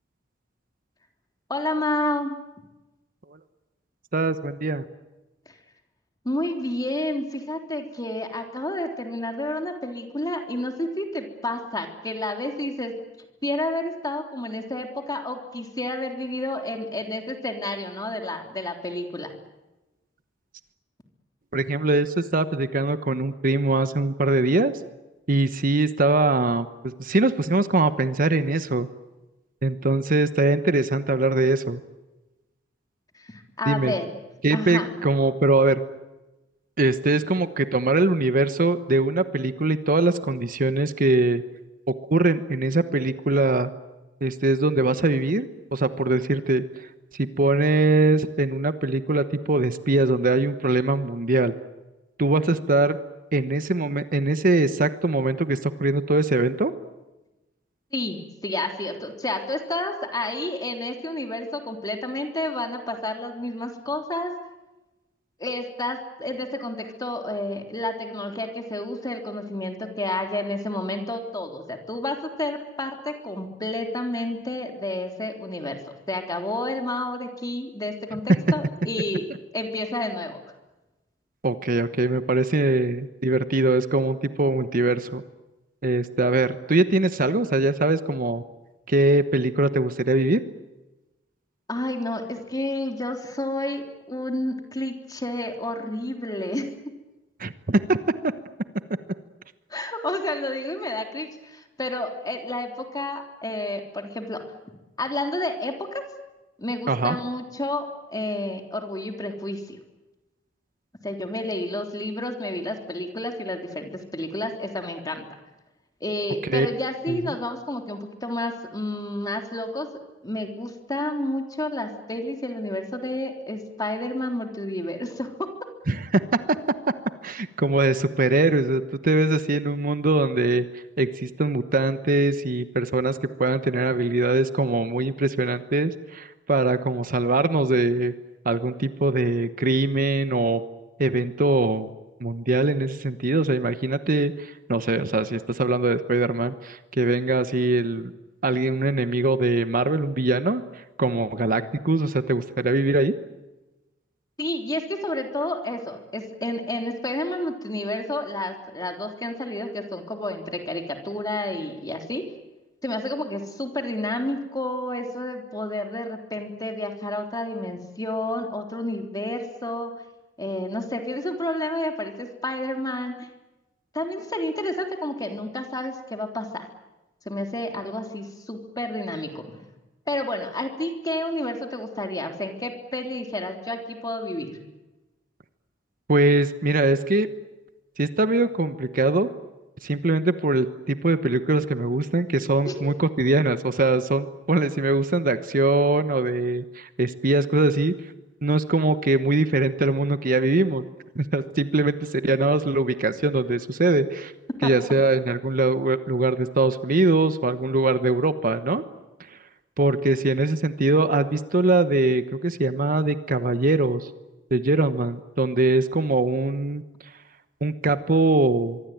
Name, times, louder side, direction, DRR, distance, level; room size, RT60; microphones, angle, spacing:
voice 1, 1.5-2.4 6.2-12.9 13.4-19.3 33.1-34.2 34.5-34.9 57.9-64.3 65.4-75.8 76.1-79.3 79.5-80.4 91.7-96.7 99.7-104.4 105.0-106.0 106.6-109.8 111.0-115.2 116.0-119.9 120.2-125.3 154.4-162.2 162.8-169.9 170.4-173.3 173.9-176.7 177.2-179.4 180.1-184.6 192.6-192.8 204.6-204.7, left 1 dB, 20° left, 4 dB, 3.4 m, -30 dB
voice 2, 4.1-4.8 21.5-24.7 25.3-28.9 29.6-31.8 33.7-33.9 34.4-35.8 36.8-41.4 42.1-43.7 44.2-46.9 47.2-51.5 52.2-53.0 53.3-56.7 81.4-85.2 85.8-88.4 88.9-90.4 97.4-98.0 106.9-107.2 116.5-116.7 117.1-117.2 125.9-126.2 127.2-130.7 131.0-138.1 138.4-140.6 141.0-141.9 142.2-148.1 148.4-150.6 151.0-153.1 186.1-187.3 188.0-189.3 189.8-197.9 198.4-200.8 201.1-204.3 204.6-208.8 209.8-214.1 214.5-216.8 217.6-218.8, right 2 dB, 50° right, 11 dB, 1.1 m, -22 dB
25.0 x 23.5 x 9.3 m, 1.0 s
head